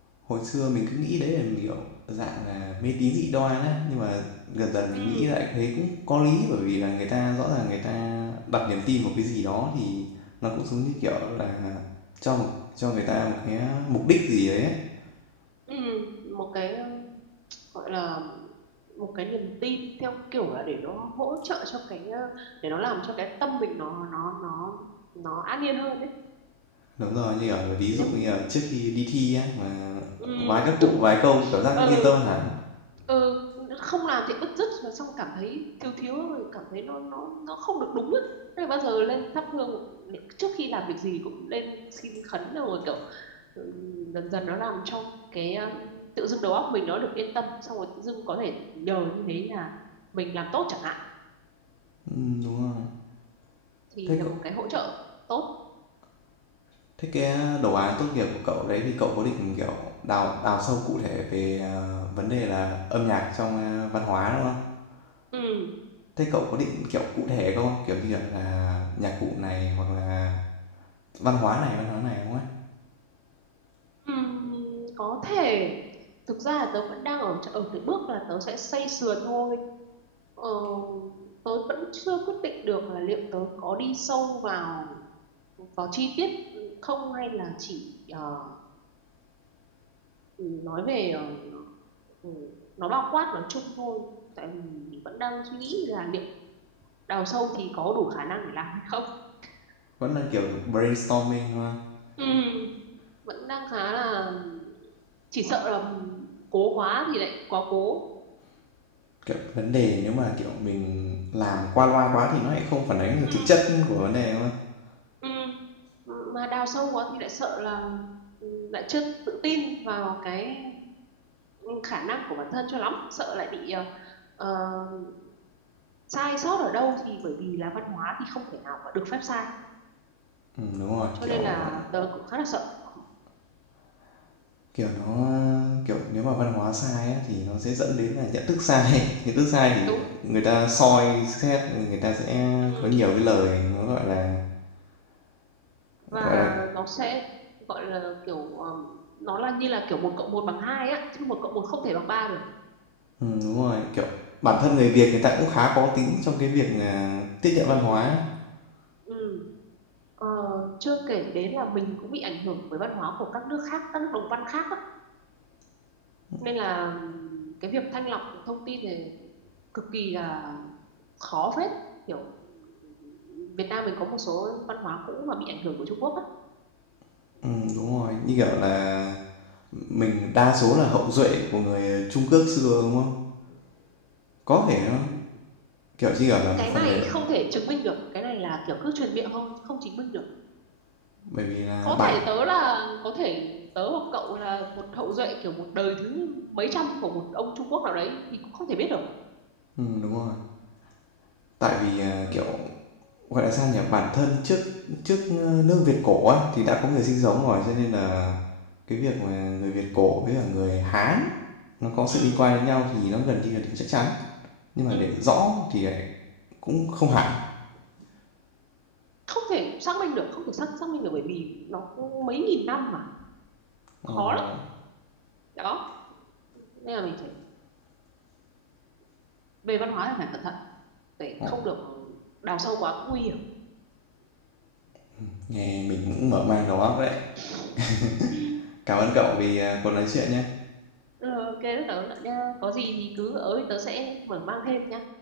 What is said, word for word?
Hồi xưa mình cứ nghĩ đấy là kiểu dạng là mê tín dị đoan á, nhưng mà dần dần mình nghĩ Ừm, lại thấy cũng có lý, bởi vì là người ta rõ ràng người ta đặt niềm tin vào cái gì đó thì nó cũng giống như kiểu là cho một cho người ta một cái mục đích gì đấy ấy. ừm, một cái, ơ, gọi là, một cái niềm tin theo kiểu là để nó hỗ trợ cho cái, ơ để nó làm cho cái tâm mình nó nó nó nó an yên hơn ấy. Đúng rồi, như kiểu ví dụ như Nhưng là trước khi đi thi á, mà vái ừm, các cụ đúng. vài câu cảm giác yên tâm Ừ, hẳn. ừ, không làm thì bứt rứt mà xong cảm thấy thiếu thiếu rồi cảm thấy nó nó nó không được đúng ấy. Thế là bao giờ lên thắp hương trước khi làm việc gì cũng lên xin khấn rồi kiểu ừm, dần dần nó làm cho cái um, tự dưng đầu óc mình nó được yên tâm, xong rồi tự dưng có thể nhờ như thế là mình làm tốt chẳng hạn, Ừm, đúng rồi. thì Thế là có một cái hỗ trợ tốt. thế cái đồ án tốt nghiệp của cậu đấy thì cậu có định kiểu đào đào sâu cụ thể về ờ, vấn đề là âm nhạc trong ờ, văn hóa đúng không? Ừ. Thế cậu có định kiểu cụ thể không? Kiểu như là nhạc cụ này hoặc là văn hóa này văn hóa này không ấy? Ừm, có thể thực ra là tớ vẫn đang ở ở cái bước là tớ sẽ xây sửa thôi. Ờ, tớ vẫn chưa quyết định được là liệu tớ có đi sâu vào vào chi tiết không, hay là chỉ ờ, nói về ờ, ừ, nó bao quát nói chung thôi. Tại vì mình vẫn đang suy nghĩ là liệu đào sâu thì có đủ khả năng để làm hay không. Vẫn là kiểu brainstorming đúng không? Ừm, vẫn đang khá là, chỉ sợ là cố quá thì lại quá cố. Kiểu vấn đề nếu mà kiểu mình làm qua loa quá thì nó lại không phản ánh được thực chất Ừm, của vấn đề đúng không? ừm. Mà đào sâu quá thì lại sợ là ừ, lại chưa tự tin vào cái khả năng của bản thân cho lắm, sợ lại bị ờ, ờ, sai sót ở đâu, thì bởi vì là văn hóa thì không thể nào mà được phép sai, Ừ, đúng rồi, cho nên kiểu là tớ cũng khá là sợ. kiểu nó kiểu nếu mà văn hóa sai á, thì nó sẽ dẫn đến là nhận thức sai. Nhận thức sai thì Đúng. người ta soi xét, người ta sẽ có nhiều cái Ừm. lời nó gọi là gọi là Và nó sẽ gọi là kiểu ờm, nó là như là kiểu một cộng một bằng hai á, chứ một cộng một không thể bằng ba được. ừ, đúng rồi, kiểu bản thân người Việt người ta cũng khá khó tính trong cái việc là tiếp nhận văn hóa. Ừm, ừm. Ờ, chưa kể đến là mình cũng bị ảnh hưởng bởi văn hóa của các nước khác, các nước đồng văn khác á. Nên là ừm, cái việc thanh lọc thông tin này cực kỳ là khó phết. Kiểu Việt Nam mình có một số văn hóa cũ mà bị ảnh hưởng của Trung Quốc á. Ừ, đúng rồi, như kiểu là mình đa số là hậu duệ của người Trung Quốc xưa đúng không? Có thể không? Ừm, Kiểu như kiểu là một cái phần này này không thể chứng minh được, cái này là kiểu cứ truyền miệng thôi, không chứng minh được. bởi vì là Có thể bạn tớ là có thể tớ hoặc cậu là một hậu duệ kiểu một đời thứ mấy trăm của một ông Trung Quốc nào đấy thì cũng không thể biết được. ừ, đúng rồi. Tại vì à, kiểu gọi là sao nhỉ, bản thân trước trước nước Việt cổ á, thì đã có người sinh sống rồi, cho nên là cái việc mà người Việt cổ với cả người Hán nó có sự liên quan đến nhau thì nó gần như là điều chắc chắn, nhưng mà Ừ. để rõ thì lại cũng không hẳn. Không thể xác minh được, không thể xác xác minh được bởi vì nó cũng mấy nghìn năm mà, Ờ, khó lắm. Đó, nên là mình phải, về văn hóa thì phải cẩn thận để ờ, không được đào sâu quá cũng nguy hiểm. nghe mình cũng mở mang đầu óc đấy. Cảm ơn cậu vì à, cuộc nói chuyện nhé. Ừ, ok, rất cảm ơn bạn nha, có gì thì cứ ới tớ sẽ mở mang thêm nha.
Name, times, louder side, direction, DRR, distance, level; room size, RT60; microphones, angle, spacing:
voice 1, 0.3-10.1 10.4-11.8 12.2-14.9 27.0-30.1 30.4-32.5 52.1-52.9 54.1-54.4 57.0-64.6 66.2-70.4 71.2-72.5 100.0-101.8 109.3-114.6 130.6-131.8 134.7-139.9 140.2-144.4 146.2-146.5 153.2-154.2 154.4-158.4 166.3-166.4 177.4-179.2 179.7-183.2 184.5-185.1 186.0-187.0 191.2-192.2 199.8-200.4 201.6-202.7 203.3-208.4 208.9-211.4 211.8-214.2 214.8-216.1 216.7-217.4 224.0-224.6 231.4-231.5 235.2-237.2 237.8-238.4 238.9-240.5, left 6 dB, 60° left, 3 dB, 0.9 m, -24 dB
voice 2, 4.9-5.3 15.7-17.3 17.7-18.5 18.9-26.1 27.9-28.3 30.2-31.0 31.4-32.1 33.1-38.2 38.6-45.0 45.3-49.7 50.1-50.9 53.9-55.0 55.3-55.4 65.3-65.7 74.1-75.8 76.3-79.7 80.4-85.0 85.6-88.6 90.4-91.6 92.2-92.5 92.8-94.0 94.4-96.2 97.1-99.0 99.4-99.5 102.2-102.7 103.2-104.8 105.3-108.0 113.3-113.5 115.2-115.6 116.1-118.1 118.4-120.9 121.6-125.1 126.1-129.5 131.2-133.0 139.9-140.0 142.6-143.0 146.1-147.2 147.7-152.4 157.7-158.0 159.1-159.4 160.2-164.8 166.4-168.2 168.5-169.3 169.7-170.7 171.2-171.8 172.1-172.3 172.5-176.2 184.7-185.2 186.6-190.2 191.8-199.0 202.2-202.6 212.1-212.4 214.9-215.2 219.3-223.0 224.1-224.4 225.6-225.8 226.5-227.4 229.6-230.5 231.2-232.2 232.4-233.4 237.4-237.9 238.3-238.6 241.2-245.0, right 6 dB, 45° right, 6 dB, 0.9 m, -30 dB
9.8 x 8.1 x 4.3 m, 0.98 s
omnidirectional pair, 1.7 m